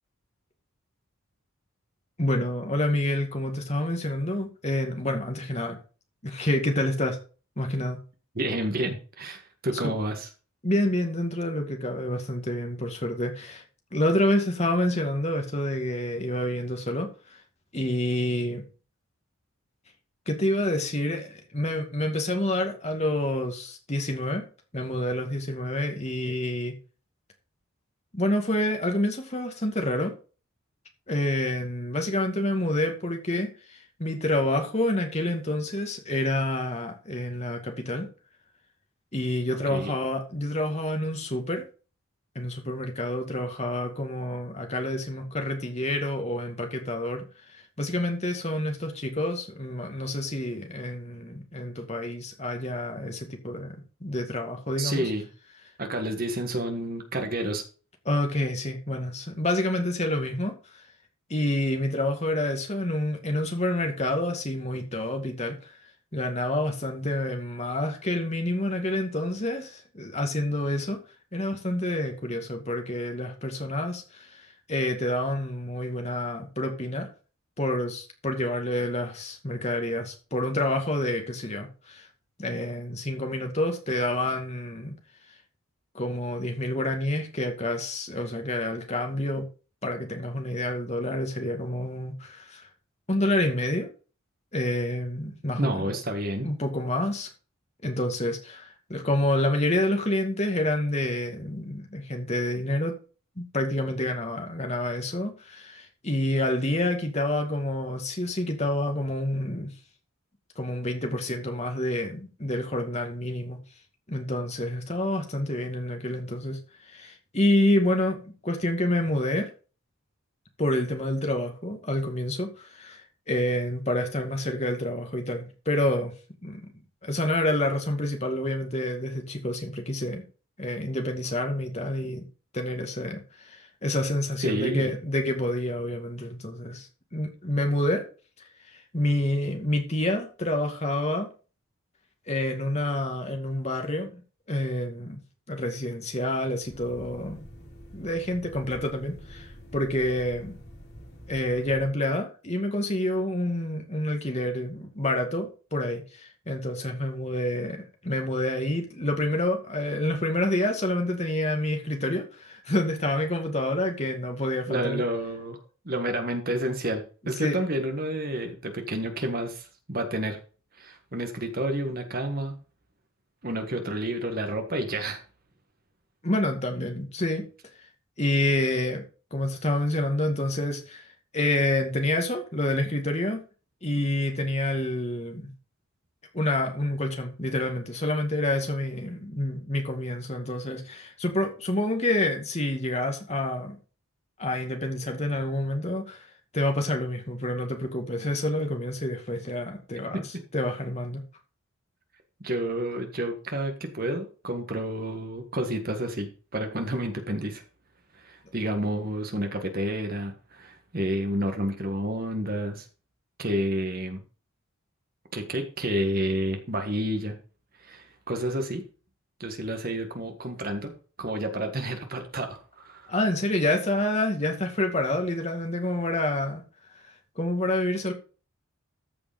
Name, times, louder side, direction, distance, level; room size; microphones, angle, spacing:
voice 1, 2.2-5.8 6.2-7.2 7.6-8.0 9.8-9.9 10.6-13.6 13.9-17.4 17.7-18.6 20.3-24.5 24.7-26.8 28.1-30.1 31.1-38.1 39.1-41.6 42.4-55.1 58.1-60.5 61.3-65.8 66.1-71.0 71.3-77.1 77.6-82.1 82.4-84.9 85.9-89.5 89.8-92.7 93.1-93.9 94.5-95.9 96.4-97.3 97.8-102.9 103.4-109.7 110.6-113.6 114.1-116.6 116.9-119.5 120.6-126.1 126.4-126.7 127.0-130.2 130.6-132.3 132.5-138.0 138.9-141.3 142.3-144.2 144.5-145.2 145.5-147.4 147.9-150.6 151.3-165.0 167.4-167.6 176.2-177.4 177.8-177.9 178.2-179.0 179.3-183.4 183.8-185.5 186.3-193.8 194.4-196.3 196.5-201.2 223.1-226.6 227.0-228.1, left 1 dB, 30° left, 2.1 m, -28 dB
voice 2, 8.3-10.3 39.5-39.9 54.8-55.3 55.8-57.6 95.6-96.5 134.4-134.9 164.7-165.6 165.8-170.4 170.8-172.5 173.4-175.2 202.4-207.6 208.2-212.8 213.4-214.2 215.3-217.3 217.8-218.8 219.4-220.9 221.2-223.1, right 1 dB, 40° right, 1.7 m, -30 dB
sound 1, 146.6-151.9, equal, 50° left, 3.2 m, -47 dB
14.0 x 5.2 x 5.1 m
head